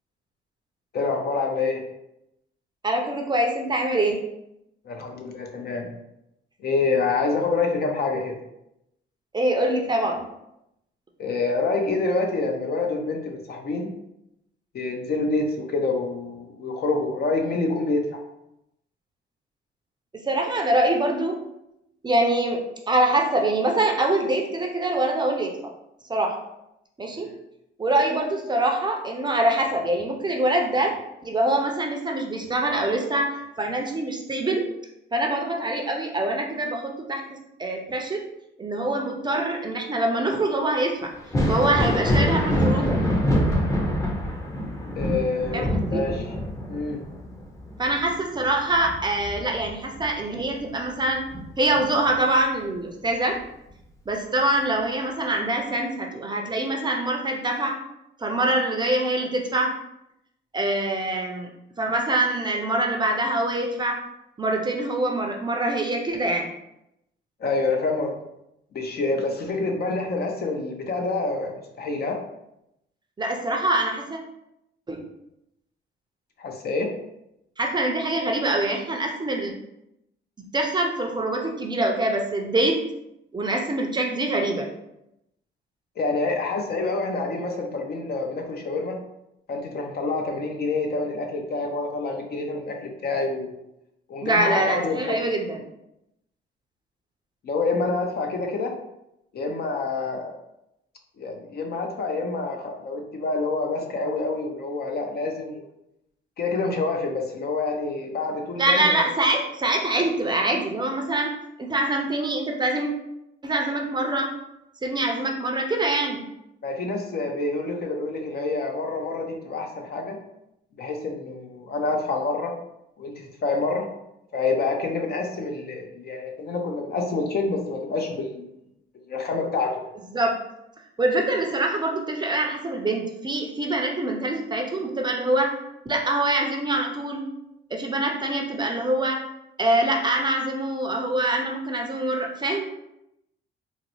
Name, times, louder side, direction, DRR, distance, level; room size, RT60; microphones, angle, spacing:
voice 1, 0.9-1.8 4.9-5.9 6.6-8.4 11.2-13.9 14.7-18.0 27.2-27.4 45.0-46.2 46.7-47.0 67.4-68.2 68.7-72.2 76.4-76.9 86.0-89.0 89.5-93.6 94.1-95.2 97.4-98.7 99.3-100.4 101.2-105.7 106.4-109.0 116.6-120.2 120.8-122.5 123.0-123.9 124.3-128.5 129.1-129.9, left 3 dB, 55° left, 2 dB, 0.6 m, -27 dB
voice 2, 2.8-4.2 9.3-10.2 20.2-21.4 22.0-25.5 26.1-26.4 27.0-27.3 27.8-30.9 31.2-34.7 35.1-38.2 38.6-41.1 41.5-43.0 45.5-46.0 47.8-51.2 51.6-53.4 54.1-57.7 58.2-59.7 60.5-61.5 61.8-64.0 64.4-66.5 73.2-74.2 74.9-75.0 77.6-79.5 80.5-82.8 83.3-84.7 94.2-95.6 108.6-111.3 111.6-112.9 113.4-114.3 114.8-116.2 130.1-130.4 131.0-135.5 135.9-137.3 137.7-139.2 139.6-142.6, right 1 dB, 20° right, 2 dB, 0.5 m, -24 dB
Thunder, 41.2-50.5 50.9-52.1 53.7-53.8 54.6-54.7, equal, 15° left, 0.7 m, -25 dB
4.0 x 2.0 x 3.0 m, 0.83 s
cardioid pair, 90°, 20 cm